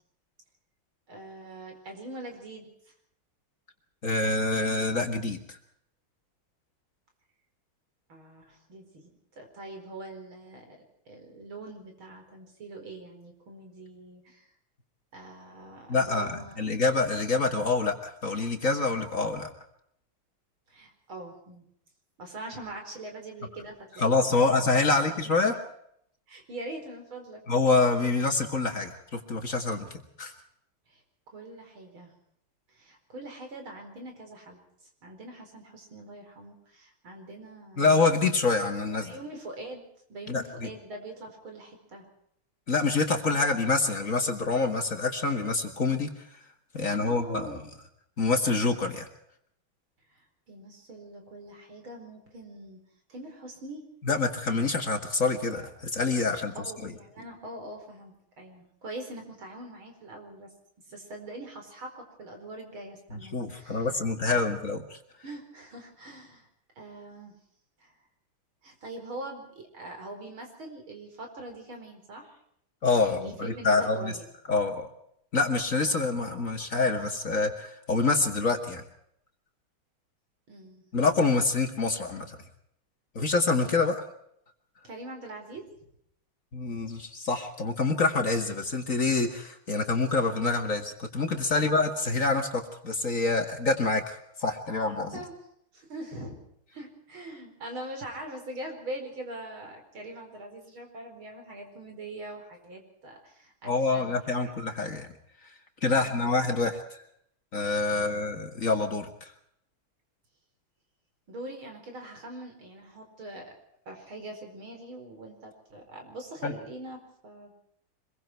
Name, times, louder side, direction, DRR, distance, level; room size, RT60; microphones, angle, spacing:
voice 1, 1.1-2.7 8.1-10.8 11.1-14.5 15.1-16.7 20.7-21.7 22.2-25.6 26.3-27.4 30.9-31.0 31.3-32.1 32.7-34.6 35.0-38.1 38.9-39.8 40.1-42.1 46.8-47.6 50.1-52.8 53.1-53.8 56.3-60.5 60.9-64.5 65.2-66.5 66.8-67.3 67.8-67.9 68.6-72.4 73.0-74.2 80.5-80.9 84.8-85.7 95.1-95.4 95.7-96.4 96.7-104.5 105.9-106.6 107.9-108.2 111.3-113.5 113.9-117.5, right 1 dB, 75° right, 3 dB, 5.4 m, -43 dB
voice 2, 4.0-5.4 15.9-19.5 24.0-25.6 27.5-30.3 37.8-39.1 40.3-40.7 42.7-46.1 46.7-47.6 48.2-49.1 54.0-56.5 56.8-56.9 63.3-65.0 72.8-74.1 74.5-74.9 75.3-78.8 80.9-82.4 83.2-84.0 86.5-95.2 103.6-105.1 105.8-106.8 107.5-109.3 116.4-116.5, left 3 dB, 40° left, 4 dB, 2.3 m, -26 dB
25.5 x 22.0 x 4.6 m, 0.71 s
omnidirectional pair, 2.3 m